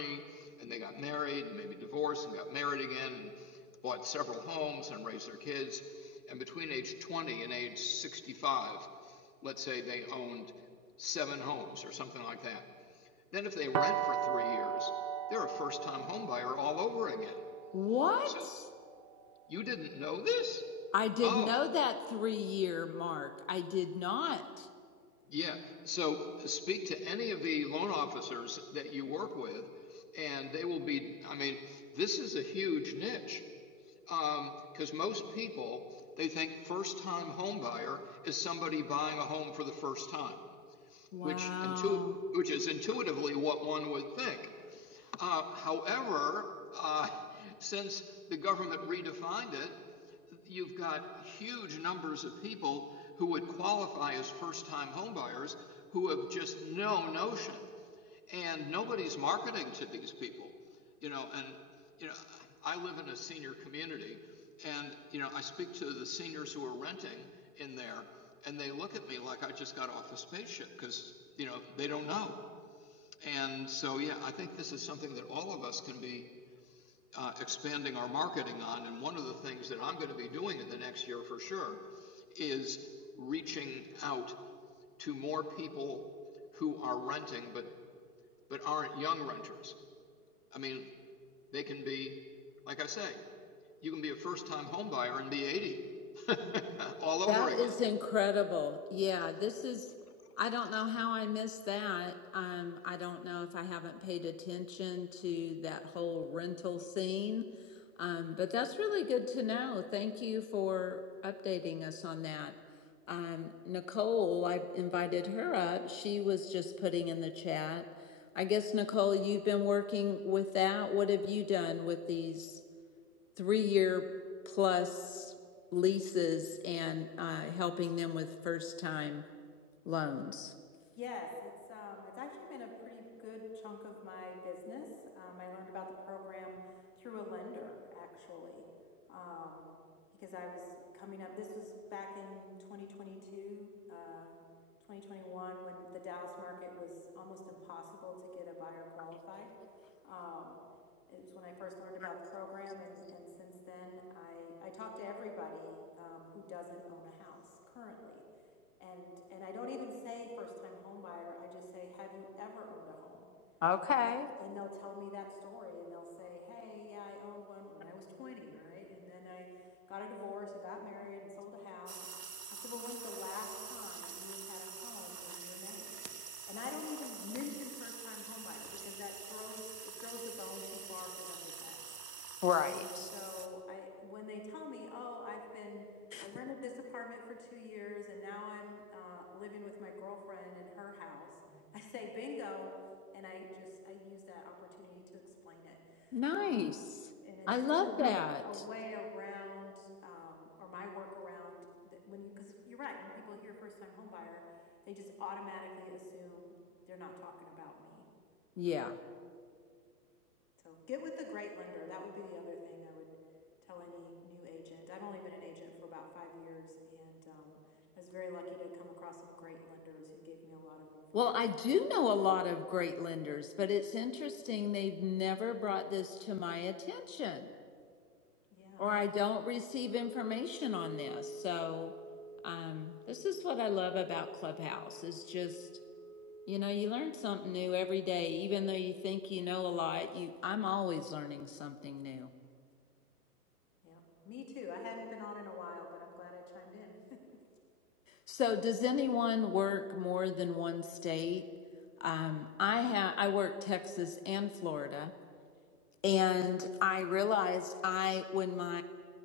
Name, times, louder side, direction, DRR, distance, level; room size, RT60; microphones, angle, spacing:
voice 1, 0.0-10.5 11.0-12.6 12.9-14.9 15.3-17.4 18.3-18.4 19.5-20.6 21.2-21.5 25.3-33.4 34.1-40.4 40.9-42.0 42.3-46.4 46.7-49.7 50.3-57.6 58.1-60.5 61.0-61.6 62.0-64.2 64.6-67.3 67.5-68.0 68.4-72.3 73.2-76.3 77.1-82.8 83.2-84.3 85.0-86.0 86.5-87.7 88.5-89.7 90.5-90.9 91.5-92.2 92.7-93.2 93.8-95.8 96.2-97.7, left 6 dB, 70° left, 7 dB, 2.5 m, -38 dB
sound 1, 13.7-19.6, right 10 dB, 20° right, 0.5 m, -37 dB
voice 2, 17.7-18.7 20.9-24.7 41.1-42.1 97.3-99.9 100.4-107.5 108.0-112.5 113.1-122.6 123.4-124.0 124.5-125.3 125.7-129.2 129.9-130.5 163.6-164.3 182.4-183.1 186.1-186.3 196.1-197.0 197.5-198.4 208.6-209.0 221.1-227.5 228.8-231.9 232.4-235.7 236.5-242.3 248.3-251.5 252.0-255.1 256.0-258.8, left 9 dB, 55° left, 10 dB, 1.4 m, -34 dB
voice 3, 131.0-138.6 139.1-139.7 140.2-140.7 140.9-144.4 144.9-149.5 150.0-150.6 151.1-158.2 158.8-163.3 163.8-164.0 164.4-172.2 172.5-176.0 176.5-182.0 182.7-185.9 186.2-192.7 193.1-196.6 197.2-198.1 198.4-204.4 204.9-206.5 206.9-208.0 210.6-213.1 213.6-217.6 218.0-221.2 228.5-229.0 243.8-247.4, left 4 dB, 20° left, 2 dB, 3.4 m, -47 dB
sound 2, 171.9-183.5, right 6 dB, 80° right, 2.8 m, -47 dB
Wind instrument woodwind instrument, 229.7-236.8, right 1 dB, 5° left, 4.5 m, -50 dB
28.5 x 19.5 x 7.2 m, 2.2 s
hypercardioid pair, 145°, 47 cm